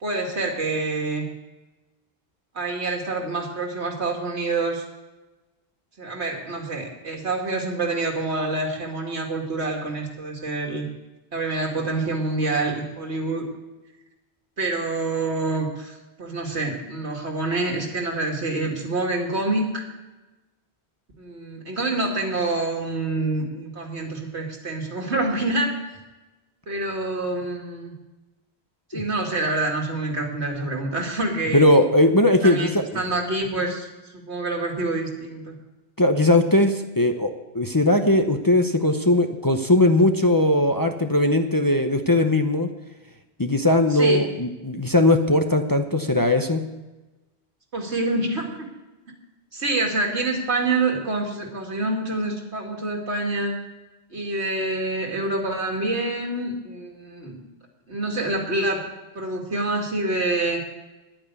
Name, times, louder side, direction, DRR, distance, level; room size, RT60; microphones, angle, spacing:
voice 1, 0.0-1.2 2.5-4.8 6.0-10.9 11.3-13.4 14.6-19.8 21.2-25.7 26.7-27.9 28.9-31.7 32.4-32.7 32.9-33.9 34.1-35.6 43.9-44.2 47.7-48.7 49.5-53.5 54.1-57.4 57.9-58.8 59.1-60.6, right 2 dB, 85° right, 1 dB, 2.6 m, -26 dB
voice 2, 31.5-32.8 36.0-42.7 43.4-46.6, left 1 dB, 20° left, 5 dB, 0.7 m, -19 dB
11.0 x 9.0 x 8.2 m, 1.1 s
omnidirectional pair, 1.1 m